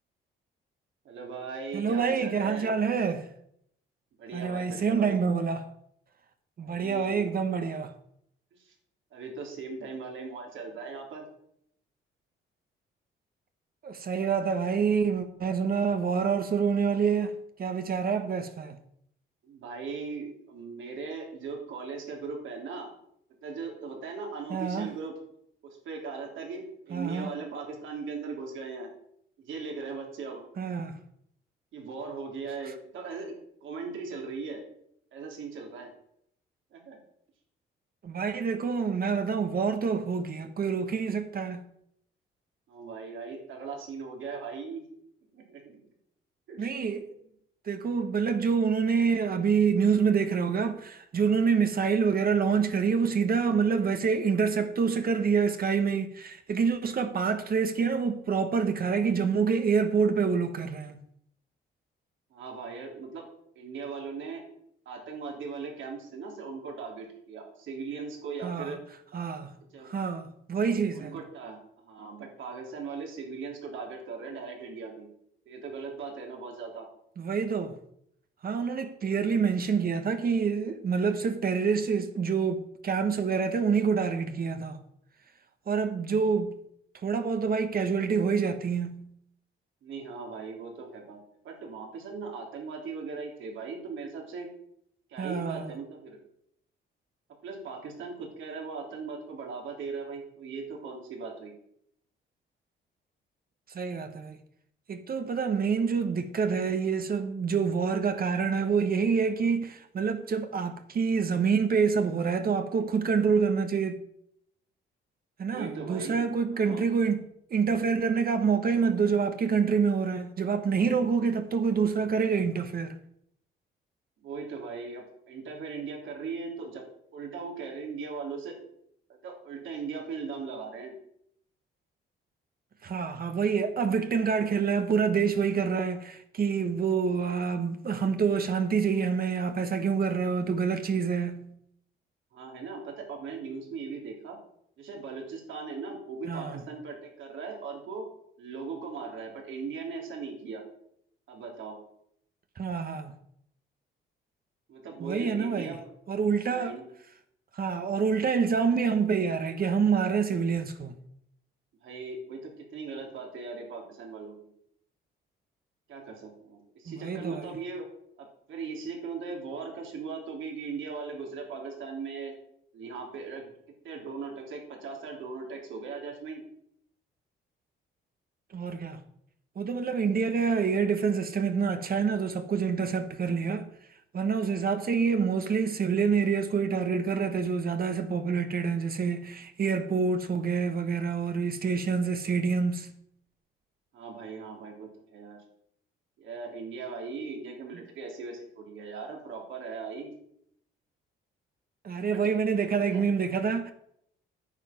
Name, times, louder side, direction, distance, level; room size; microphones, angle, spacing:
voice 1, 1.0-2.7 4.2-5.2 6.6-7.3 8.5-8.7 9.1-11.3 19.4-22.9 23.4-25.1 25.6-28.9 29.4-30.4 31.7-33.3 33.6-34.6 35.1-35.9 36.7-37.0 42.7-44.8 45.3-45.8 46.5-46.7 62.3-63.2 63.5-64.4 64.8-68.8 69.1-69.2 69.7-69.9 70.9-71.6 71.8-75.1 75.5-76.9 89.8-91.2 91.4-94.5 95.1-96.2 97.4-101.5 115.4-116.8 124.2-126.8 127.1-128.5 129.2-130.9 142.3-144.4 144.8-148.0 148.4-150.6 151.3-151.8 154.7-155.9 156.4-156.8 161.8-164.3 165.9-167.8 168.2-172.3 172.7-173.5 173.8-176.4 193.9-195.4 196.2-200.1 202.1-202.3 202.9-203.0, right 4 dB, 80° right, 3.3 m, -39 dB
voice 2, 1.7-3.3 4.3-5.7 6.6-7.9 13.8-17.3 17.6-18.8 24.5-24.9 26.9-27.3 30.6-31.0 38.0-41.6 46.6-47.1 47.6-61.0 68.4-68.8 69.1-69.5 69.8-71.1 77.2-77.8 78.4-84.8 85.7-86.5 87.0-89.1 95.2-95.7 103.7-104.4 104.9-114.0 115.4-117.2 117.5-123.0 132.8-141.5 146.2-146.6 152.6-153.1 155.0-155.8 156.1-156.8 157.5-161.0 166.9-167.4 178.5-179.0 179.6-183.7 184.1-192.9 201.8-203.7, right 6 dB, 50° right, 1.2 m, -27 dB
9.6 x 7.4 x 5.9 m
cardioid pair, 90°, 20 cm